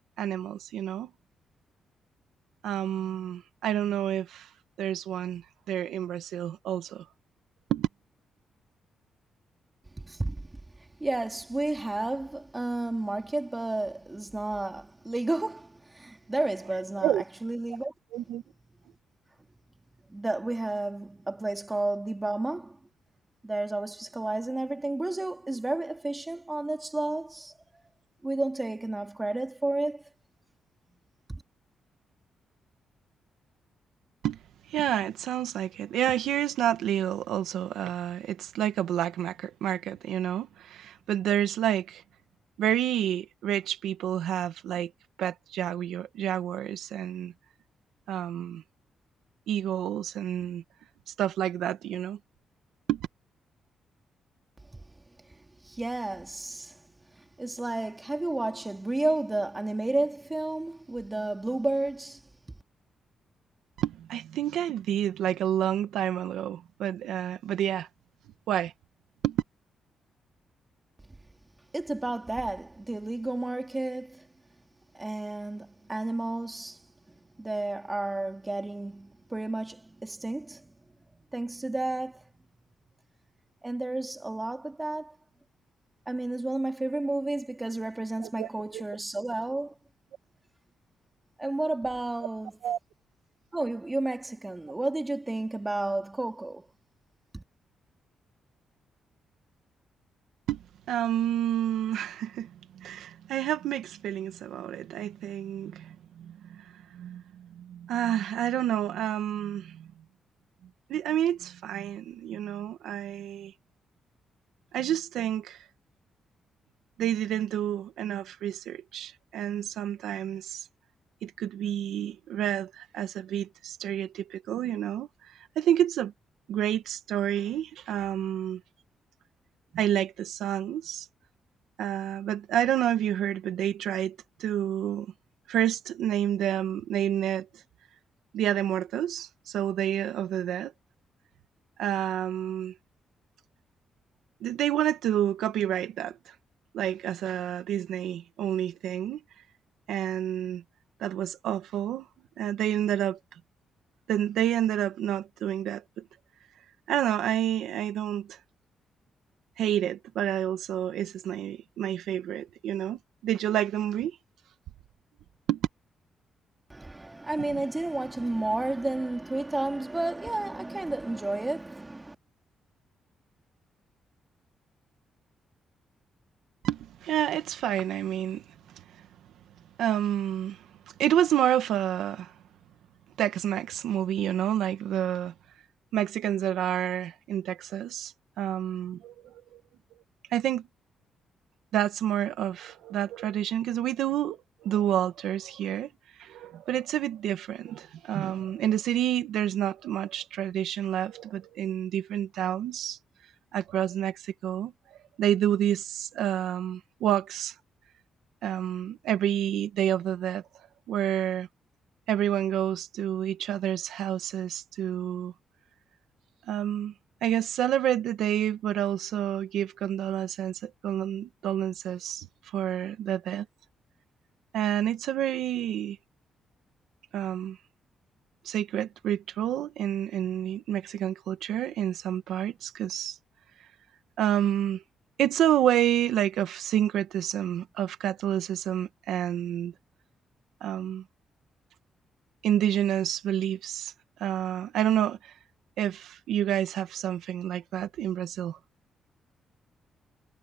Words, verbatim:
animals, you know? Um, I don't know if there's one there in Brazil also. Yes, we have a market, but it's not legal. There is, but it's not actually legal. That we have a place called Libama. There's always fiscalizing everything. Brazil is very efficient on its laws. We don't take enough credit for it. Yeah, it sounds like it. Yeah, here is not legal also. Uh, it's like a black market, market, you know? But there's like very rich people have like pet jaguar, jaguars and um, eagles and stuff like that, you know? Yes. It's like, have you watched it? Rio, the animated film with the bluebirds? I think I did like a long time ago, but uh, but yeah, why? It's about that, the illegal market and animals that are getting pretty much extinct thanks to that. And there's a lot with that. I mean, it's one of my favorite movies because it represents my culture so well. And what about, oh, you- you're Mexican. What did you think about Coco? Um, I have mixed feelings about it. I think uh, I don't know. Um, I I mean, it's fine. You know, I I just think they didn't do enough research, and sometimes it could be read as a bit stereotypical. You know, I think it's a great story. Um, I like the songs. Uh, but I don't know if you heard, but they tried to first name them name it Dia de Muertos, so Day of the Dead. Um, th- they wanted to copyright that, like as a Disney only thing, and that was awful. And they ended up then they ended up not doing that. But I don't know. I I don't hate it, but I also this is my my favorite. You know. Did you like the movie? I mean, I didn't watch it more than three times, but yeah, I kind of enjoy it. Yeah, it's fine. I mean, um, it was more of a Tex-Mex movie, you know, like the Mexicans that are in Texas. Um, I think that's more of that tradition because we do do altars here, but it's a bit different. Um, in the city, there's not much tradition left, but in different towns across Mexico, they do these um, walks um, every Day of the Dead, where everyone goes to each other's houses to, um, I guess, celebrate the day, but also give condolences, condolences for the death. And it's a very um, sacred ritual in, in Mexican culture in some parts because um, it's a way like of syncretism of Catholicism and um, indigenous beliefs. Uh, I don't know if you guys have something like that in Brazil.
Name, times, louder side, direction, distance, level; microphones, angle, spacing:
voice 1, 0.2-1.1 2.6-4.5 4.8-7.0 7.7-7.9 16.6-17.2 18.1-18.4 34.2-34.4 34.7-42.0 42.6-44.9 45.2-47.3 48.1-48.6 49.5-50.6 51.1-52.2 52.9-53.1 63.8-67.9 68.5-68.7 69.2-69.4 88.2-88.8 92.6-92.8 100.5-100.6 100.9-109.9 110.9-113.5 114.7-115.6 117.0-120.6 121.2-126.1 126.5-128.6 129.7-131.1 131.8-135.1 135.5-137.5 138.3-140.7 141.8-142.7 144.4-146.3 146.7-149.2 149.9-150.6 151.0-152.1 152.4-153.2 154.1-155.8 156.9-158.4 159.6-164.1 165.5-165.6 167.4-167.7 176.6-178.4 179.8-180.7 181.0-182.3 183.2-185.3 185.9-189.6 190.3-190.6 191.7-195.9 196.2-203.0 203.5-204.7 205.2-207.5 208.4-210.4 210.9-211.5 212.1-215.3 216.5-216.9 217.2-222.3 222.5-223.4 224.5-226.0 227.1-227.6 228.4-233.2 234.2-234.8 235.2-239.7 240.6-241.0 242.4-243.9 244.2-245.3 245.8-248.6, right 11 dB, 85° right, 1.8 m, -29 dB
voice 2, 10.0-10.6 11.0-17.9 20.1-22.8 23.4-27.5 28.2-30.0 31.3-31.4 54.6-54.9 55.3-56.8 57.2-62.2 62.5-62.6 71.7-74.3 74.9-76.8 77.1-80.7 81.3-82.3 83.6-85.1 86.1-89.7 91.4-92.5 93.5-96.7 97.3-97.4 166.7-172.2, right 2 dB, 20° right, 2.8 m, -32 dB
cardioid pair, 85°, 0 cm